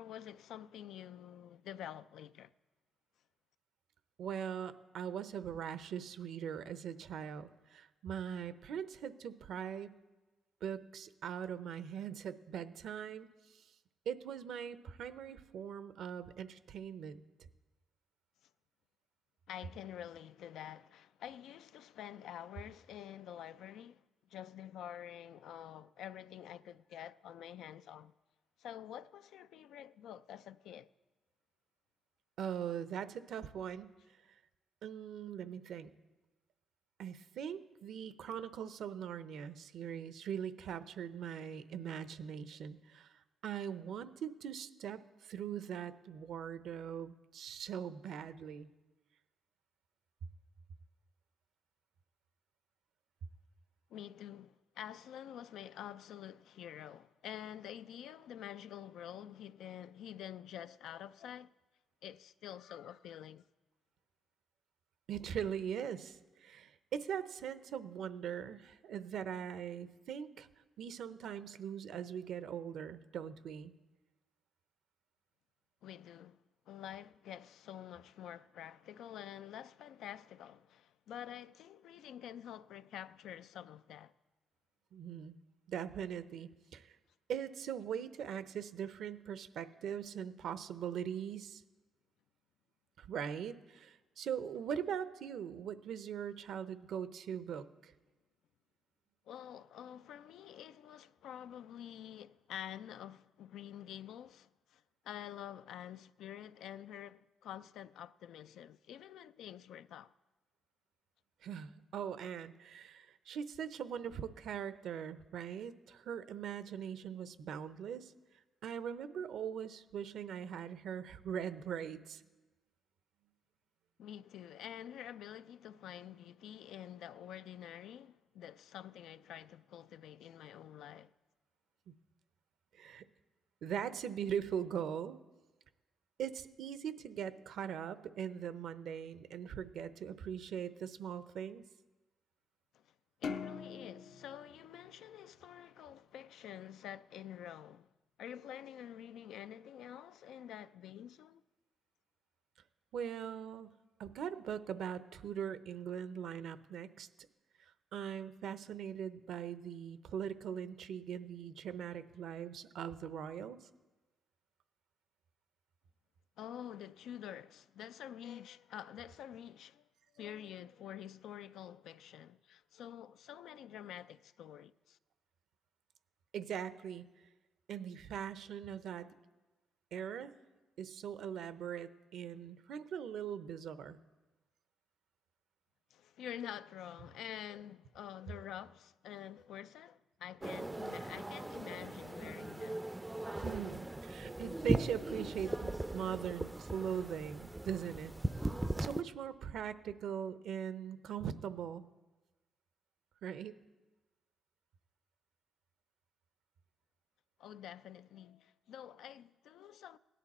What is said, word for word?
or was it something you developed later? Well, I was a voracious reader as a child. My parents had to pry books out of my hands at bedtime. It was my primary form of entertainment. I can relate to that. I used to spend hours in the library just devouring uh, everything I could get on my hands on. So, what was your favorite book as a kid? Oh, that's a tough one. Um, let me think. I think the Chronicles of Narnia series really captured my imagination. I wanted to step through that wardrobe so badly. Me too. Aslan was my absolute hero, and the idea of the magical world hidden, hidden just out of sight, it's still so appealing. It really is. It's that sense of wonder that I think we sometimes lose as we get older, don't we? We do. Life gets so much more practical and less fantastical, but I think reading can help recapture some of that. Definitely. It's a way to access different perspectives and possibilities, right? So, what about you? What was your childhood go to book? Well, uh, for me, it was probably Anne of Green Gables. I love Anne's spirit and her constant optimism, even when things were tough. Oh, Anne. She's such a wonderful character, right? Her imagination was boundless. I remember always wishing I had her red braids. Me too. And her ability to find beauty in the ordinary, that's something I try to cultivate in my own life. That's a beautiful goal. It's easy to get caught up in the mundane and forget to appreciate the small things. It really is. So you mentioned historical fiction set in Rome. Are you planning on reading anything else in that vein soon? Well, I've got a book about Tudor England line up next. I'm fascinated by the political intrigue and the dramatic lives of the royals. Oh, the Tudors. That's a rich, uh, that's a rich period for historical fiction. So, so many dramatic stories. Exactly. And the fashion of that era is so elaborate and frankly a little bizarre. You're not wrong. And uh, the ruffs and corset, I can ima- I can imagine wearing them. It makes you appreciate modern clothing, doesn't it? So much more practical and comfortable, right? Oh, definitely. Though I do some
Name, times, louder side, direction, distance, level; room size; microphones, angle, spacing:
voice 1, 0.0-2.5 19.5-28.1 28.6-30.9 53.9-61.5 62.0-63.5 75.8-84.1 99.3-110.1 124.0-131.1 142.7-142.9 143.2-147.9 148.2-151.4 166.4-169.9 170.2-175.0 185.9-192.8 207.4-210.0, left 10 dB, 80° left, 0.3 m, -48 dB
voice 2, 4.2-10.0 10.6-13.7 14.1-17.5 32.4-33.9 34.8-35.9 37.0-48.7 65.1-70.5 70.8-73.7 84.9-85.4 85.7-87.0 87.3-91.6 93.0-97.9 111.4-118.1 118.6-122.2 132.7-133.0 133.6-135.2 136.2-141.6 152.9-153.7 154.0-157.1 157.6-163.7 176.3-177.1 177.7-179.1 179.9-180.3 180.8-184.0 193.4-198.1 198.8-201.8 203.2-203.6, right 8 dB, 70° right, 0.7 m, -41 dB
sound 1, 143.2-145.8, left 5 dB, 60° left, 0.7 m, -44 dB
sound 2, 190.4-199.0, right 2 dB, 15° right, 0.4 m, -39 dB
17.0 x 11.0 x 4.2 m
cardioid pair, 90°, 0 cm